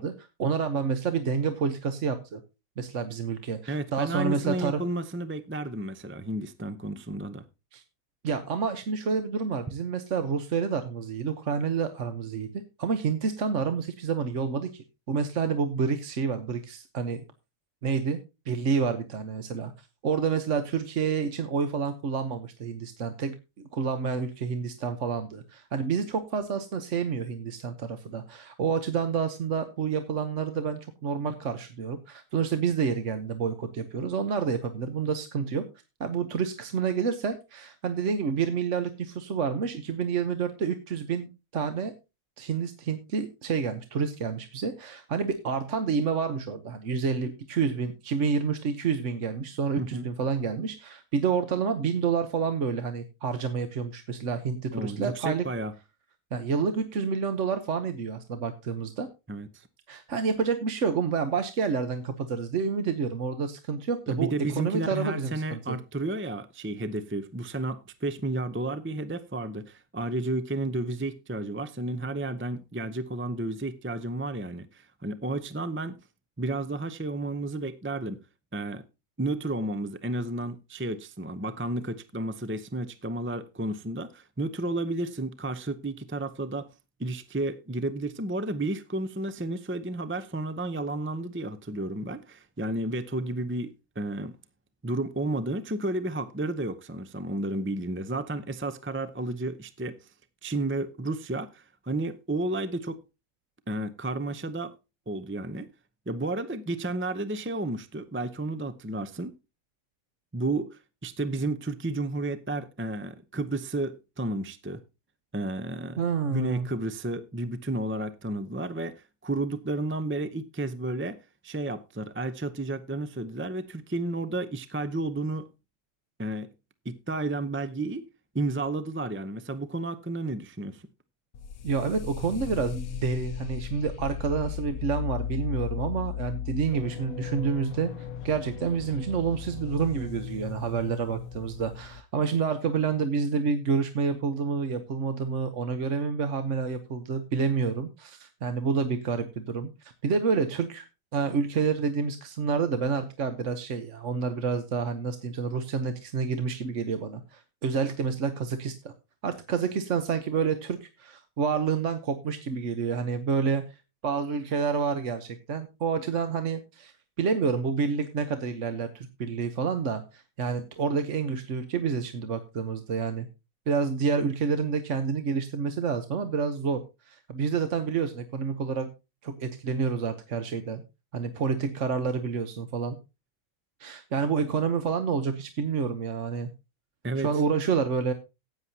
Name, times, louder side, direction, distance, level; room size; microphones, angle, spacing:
voice 1, 0.0-2.4 2.8-4.8 7.7-7.8 8.2-12.5 12.8-17.2 17.8-18.2 18.5-19.7 20.0-35.6 36.0-41.9 42.4-55.4 56.3-59.1 59.9-65.8 116.0-116.7 131.6-150.9 151.1-158.9 159.2-173.3 173.7-178.9 179.2-180.8 181.1-183.0 183.8-186.5 187.2-188.1, right 5 dB, 60° right, 1.3 m, -29 dB
voice 2, 3.7-7.4 49.8-50.1 54.7-55.7 59.3-59.7 64.1-76.0 76.4-78.2 78.5-78.8 79.2-86.7 87.0-94.3 94.8-100.1 100.4-103.0 103.7-104.7 105.1-105.7 106.1-109.3 110.3-114.8 115.3-116.0 116.3-121.2 121.4-125.5 126.2-126.5 126.8-128.1 128.3-130.8 187.0-187.3, right 2 dB, 15° right, 0.4 m, -32 dB
sound 1, 131.3-142.0, left 9 dB, 90° left, 1.2 m, -36 dB
15.5 x 9.5 x 2.8 m
omnidirectional pair, 1.4 m